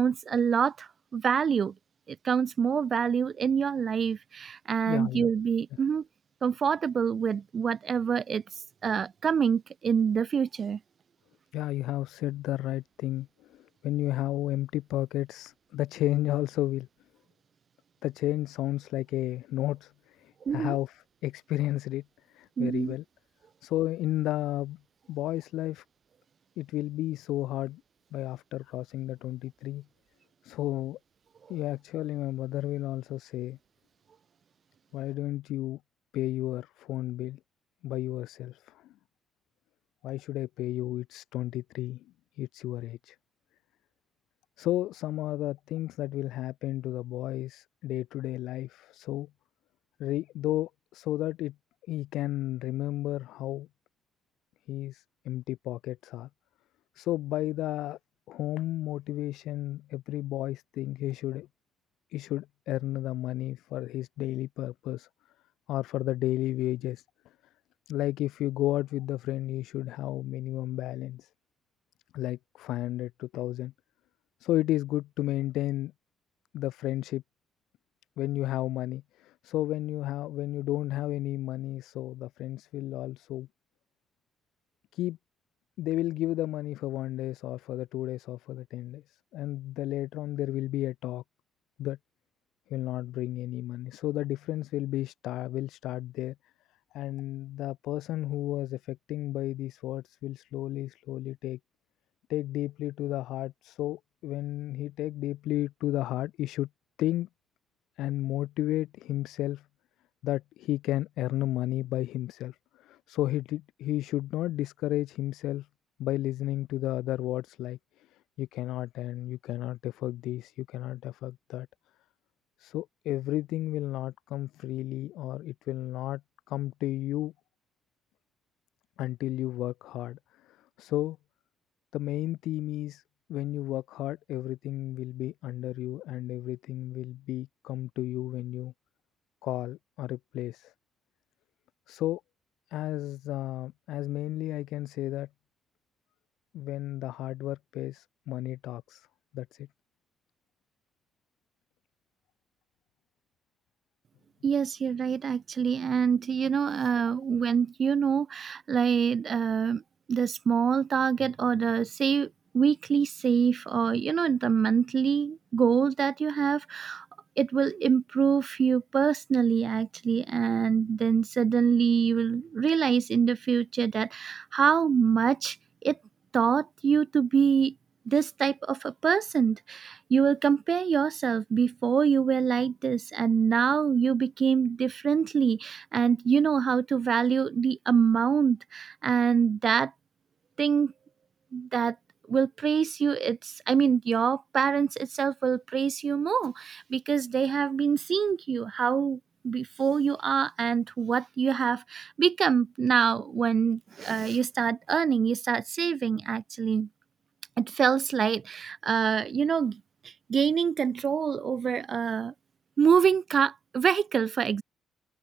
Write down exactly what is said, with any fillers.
counts a lot value. It counts more value in your life, Yeah, and yeah. you'll be mhm, comfortable with whatever it's uh, coming in the future. Yeah, you have said the right thing. When you have empty pockets, the change also will. The change sounds like a note. I Hmm. have experienced it very Hmm. well. So in the boy's life, it will be so hard by after crossing the twenty-three. So yeah, actually, my mother will also say, "Why don't you pay your phone bill by yourself? Why should I pay you? It's twenty-three. It's your age." So some are the things that will happen to the boys day to day life. So re- though so that it he can remember how his empty pockets are. So by the home motivation, every boys think he should he should earn the money for his daily purpose or for the daily wages. Like if you go out with the friend, you should have minimum balance like five hundred to one thousand. So it is good to maintain the friendship when you have money. So when you have when you don't have any money, so the friends will also keep they will give the money for one days or for the two days or for the ten days, and the later on there will be a talk that will not bring any money. So the difference will be start will start there, and the person who was affecting by these words will slowly slowly take take deeply to the heart. So when he take deeply to the heart, he should think and motivate himself that he can earn money by himself. So he did, he should not discourage himself by listening to the other words like you cannot earn, you cannot afford this, you cannot afford that. So everything will not come freely or it will not come to you until you work hard. So the main theme is when you work hard everything will be under you and everything will be come to you when you call or a place. So as uh, as mainly I can say that when the hard work pays money talks, that's it. Yes, you're right, actually. And you know, uh, when you know, like uh, the small target or the say weekly save or you know the monthly goal that you have, it will improve you personally actually, and then suddenly you will realize in the future that how much it taught you to be this type of a person. You will compare yourself before you were like this and now you became differently, and you know how to value the amount, and that thing that will praise you, it's I mean your parents itself will praise you more because they have been seeing you how before you are and what you have become now when uh, you start earning, you start saving actually. It feels like uh, you know gaining control over a moving car vehicle for example.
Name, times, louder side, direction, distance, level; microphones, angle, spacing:
voice 1, 0.0-1.7 2.1-6.0 6.4-10.8 20.5-20.8 22.6-22.9 154.4-159.8 160.1-162.3 162.5-167.1 167.4-175.6 175.8-176.0 176.3-177.7 178.1-189.9 190.6-190.9 191.5-192.0 192.3-199.2 199.4-206.9 207.6-212.3 212.8-214.6, right 7 dB, 50° right, 5.3 m, -25 dB
voice 2, 4.9-5.3 11.5-16.9 18.0-23.0 23.6-24.8 25.1-25.8 26.6-27.8 28.1-29.9 30.4-31.0 31.5-33.6 34.9-35.8 36.1-37.4 37.8-38.9 40.0-42.0 42.4-43.2 44.6-49.3 50.0-51.5 51.9-53.7 54.7-56.3 57.0-58.0 58.3-61.5 62.1-65.1 65.7-67.3 67.9-71.3 72.1-73.7 74.4-75.9 76.5-77.2 78.2-83.5 84.9-85.2 85.8-91.2 91.8-92.0 92.7-96.4 96.9-101.6 102.3-106.7 107.0-107.3 108.0-109.7 110.2-115.7 116.0-121.7 122.6-126.2 126.5-127.3 129.0-131.2 131.9-133.0 133.3-138.7 139.4-140.7 141.9-142.2 142.7-145.3 146.5-149.1 149.3-149.7, left 15 dB, 90° left, 2.2 m, -32 dB
cardioid pair, 90°, 0 cm